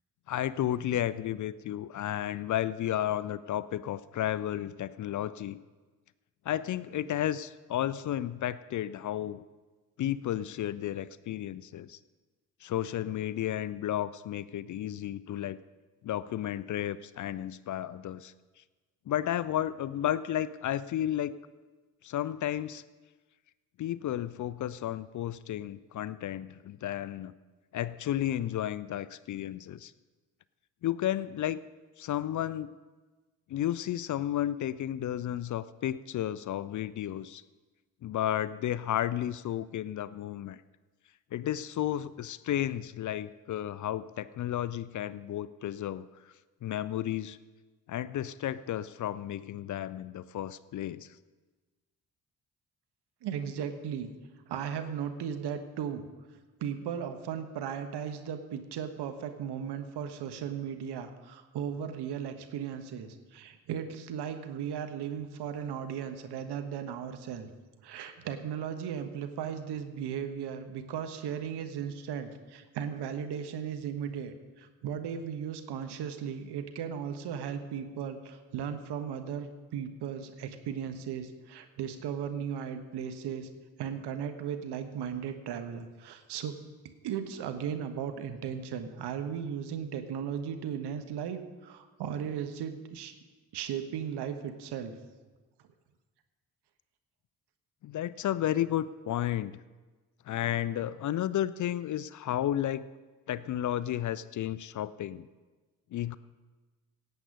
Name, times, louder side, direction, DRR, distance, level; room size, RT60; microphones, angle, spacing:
voice 1, 0.3-5.6 6.5-9.4 10.0-12.0 12.6-15.6 16.0-18.3 19.1-21.3 22.0-22.8 23.8-27.3 27.7-29.9 30.8-31.6 32.0-32.7 33.5-37.4 38.0-40.6 41.3-46.1 46.6-47.4 47.9-51.1 97.8-99.6 100.3-102.9 103.3-105.3 105.9-106.2, left 12 dB, 45° left, 17 dB, 0.5 m, -32 dB
voice 2, 53.2-54.1 54.5-56.0 56.6-67.5 67.8-83.5 83.8-86.6 87.0-93.1 93.5-94.9, right 8 dB, 60° right, 8 dB, 1.3 m, -36 dB
17.0 x 8.1 x 5.3 m, 1.3 s
hypercardioid pair, 40°, 44 cm